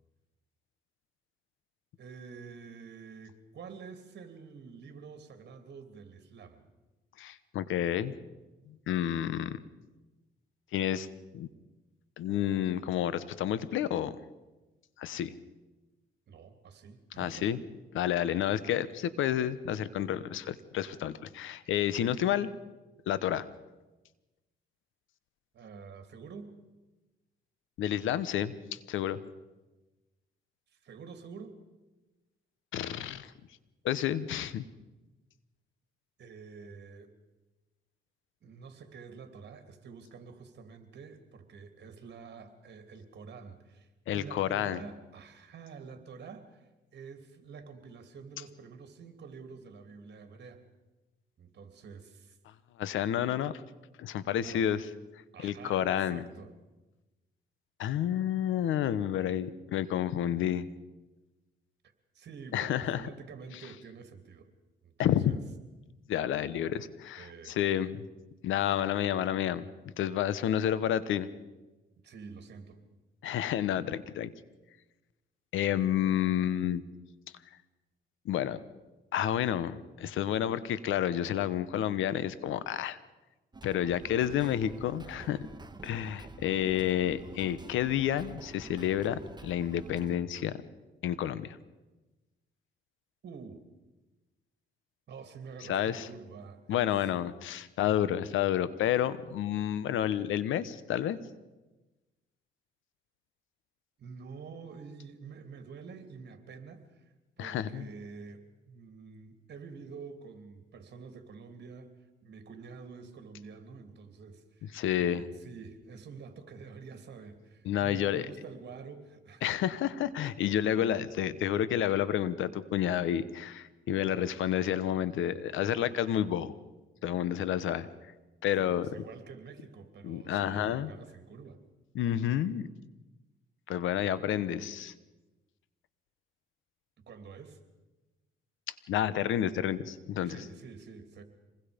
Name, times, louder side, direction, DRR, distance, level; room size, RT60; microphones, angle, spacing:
voice 1, 2.0-6.7 16.3-17.7 25.5-26.5 30.7-31.6 36.2-37.1 38.4-50.6 51.4-52.4 54.3-54.7 55.3-56.5 61.8-64.5 64.8-65.4 66.4-66.5 67.2-67.6 72.0-72.8 93.2-93.6 95.1-97.1 97.8-98.2 104.0-111.9 112.2-119.4 128.6-131.6 137.0-137.6 140.3-141.2, right 5 dB, 60° right, 7 dB, 2.9 m, -48 dB
voice 2, 7.2-8.1 8.7-9.6 10.7-11.1 11.3-11.5 12.2-14.2 15.0-15.4 17.2-17.6 17.9-22.5 23.1-23.5 27.8-29.2 32.7-33.3 33.8-34.6 44.1-44.8 52.8-53.6 54.0-54.8 55.4-56.3 57.8-60.7 62.5-63.1 65.0-65.4 66.1-68.0 68.4-69.6 70.0-71.3 73.2-74.3 75.5-76.8 78.2-78.6 79.1-83.0 83.6-85.5 85.8-90.6 91.0-91.6 95.7-96.1 96.7-101.2 107.4-107.9 114.7-115.2 117.6-118.3 119.4-126.5 127.0-127.9 128.4-128.9 130.0-130.9 131.9-132.7 133.7-134.9 138.7-140.4, left 10 dB, 80° left, 16 dB, 1.1 m, -30 dB
sound 1, 83.5-90.2, right 3 dB, 20° right, 1.3 m, -48 dB
26.0 x 21.0 x 5.2 m, 1.1 s
cardioid pair, 90°, 20 cm